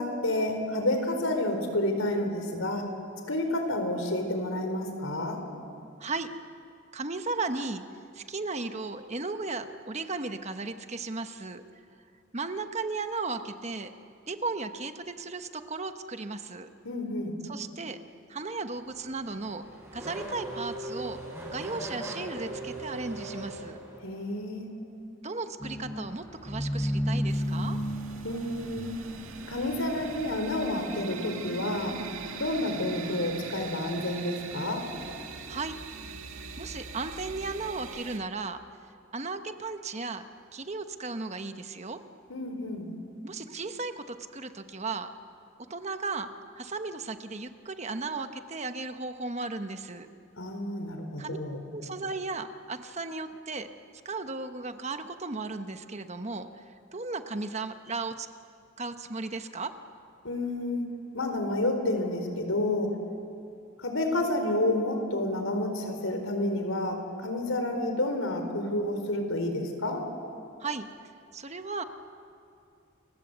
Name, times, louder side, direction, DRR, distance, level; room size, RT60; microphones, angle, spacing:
voice 1, 0.0-2.8 3.3-5.4 16.8-17.3 24.0-24.7 28.2-29.0 29.5-32.0 32.3-34.9 42.3-42.9 50.4-51.6 60.2-60.9 61.1-62.9 63.8-70.0, left 1 dB, 80° left, 5 dB, 4.3 m, -30 dB
voice 2, 6.9-7.8 8.1-11.6 12.3-13.9 14.3-16.7 17.4-18.0 18.3-19.7 19.9-21.2 21.5-23.8 25.2-27.8 35.5-35.8 36.6-38.6 39.1-40.2 40.5-42.0 43.2-45.1 45.7-46.3 46.6-50.1 51.2-51.4 51.7-53.7 54.0-56.6 56.9-58.3 58.8-59.7 70.6-70.9 71.3-71.8, right 3 dB, 35° right, 8 dB, 1.1 m, -35 dB
Race car auto racing / Accelerating revving vroom, 18.8-24.3, right 1 dB, 15° right, 6.6 m, -39 dB
sound 1, 25.6-30.5, equal, 15° left, 2.9 m, -32 dB
sound 2, 27.3-38.2, right 5 dB, 90° right, 2.0 m, -42 dB
30.0 x 23.0 x 8.1 m, 2.5 s
head